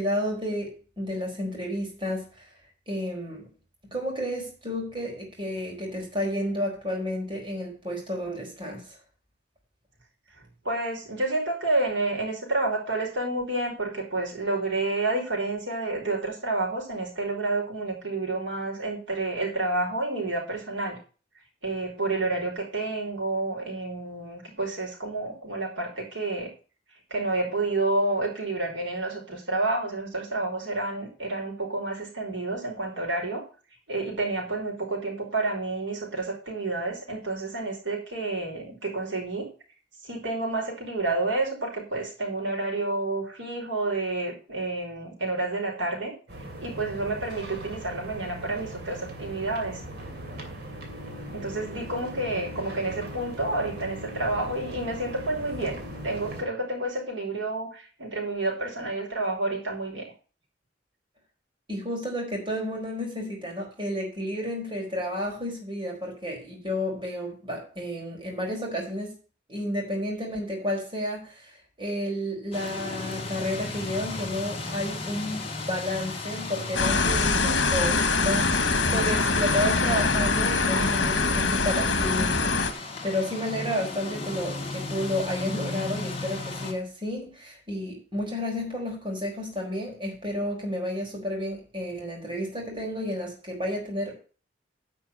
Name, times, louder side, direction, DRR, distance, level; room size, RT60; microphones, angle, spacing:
voice 1, 0.0-2.5 2.9-3.5 3.9-9.0 61.7-69.1 69.5-94.1, equal, 25° right, 0 dB, 4.5 m, -31 dB
voice 2, 10.6-21.0 21.6-26.5 27.1-33.4 33.9-39.5 40.0-46.1 46.6-49.8 51.3-60.1, right 2 dB, 90° right, -1 dB, 5.5 m, -29 dB
sound 1, 46.3-56.4, equal, 60° right, 2.8 m, -39 dB
sound 2, 72.5-86.7, left 3 dB, 30° left, 2.2 m, -36 dB
sound 3, 76.7-82.7, left 3 dB, 75° left, 1.5 m, -24 dB
10.5 x 6.0 x 6.9 m, 0.37 s
head